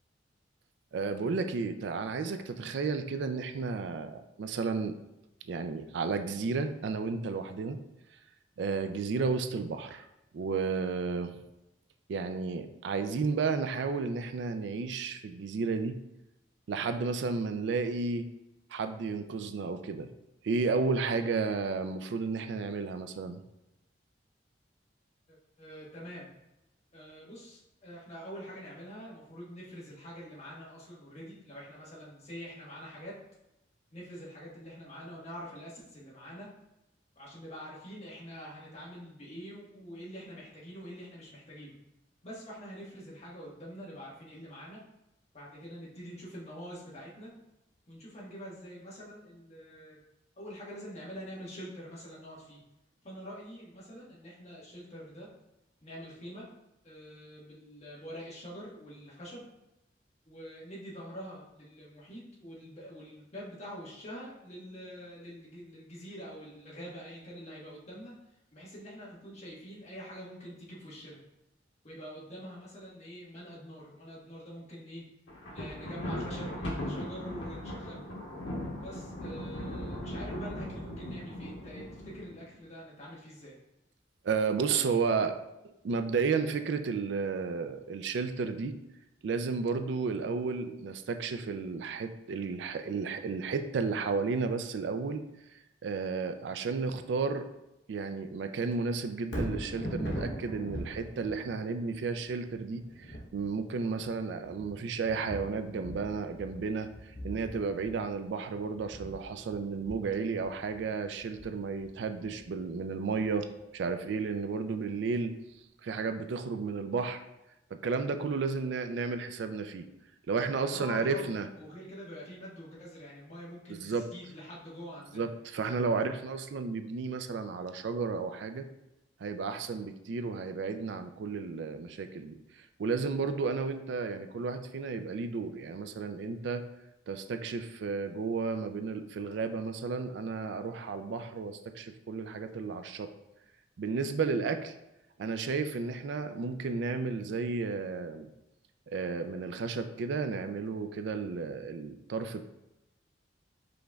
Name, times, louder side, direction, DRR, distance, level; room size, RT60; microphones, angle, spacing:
voice 1, 0.9-4.9 5.5-7.8 8.6-10.1 10.3-11.4 12.1-16.0 16.7-18.3 18.7-20.1 20.4-23.4 84.2-85.4 85.8-88.7 89.2-95.2 95.5-97.5 97.9-113.5 113.7-115.3 115.8-117.2 117.7-119.8 120.3-121.5 123.7-124.1 125.1-128.6 129.2-136.6 137.1-143.1 143.8-144.7 145.2-148.3 148.9-152.4, right 4 dB, 70° right, 8 dB, 0.3 m, -32 dB
voice 2, 25.3-26.3 26.9-33.2 33.9-36.5 37.1-41.8 42.2-44.8 45.3-47.3 47.9-50.0 50.4-52.6 53.0-55.3 55.8-56.5 56.8-59.5 60.2-68.1 68.5-71.2 71.8-75.1 75.4-78.0 78.8-83.5 120.7-125.3, equal, 35° left, -6 dB, 1.3 m, -45 dB
Thunder, 75.3-82.5, left 1 dB, 85° left, 1.4 m, -38 dB
Thunder 2, 99.3-113.4 113.9-114.0, equal, 65° left, 0.9 m, -42 dB
5.1 x 3.9 x 2.3 m, 0.92 s
head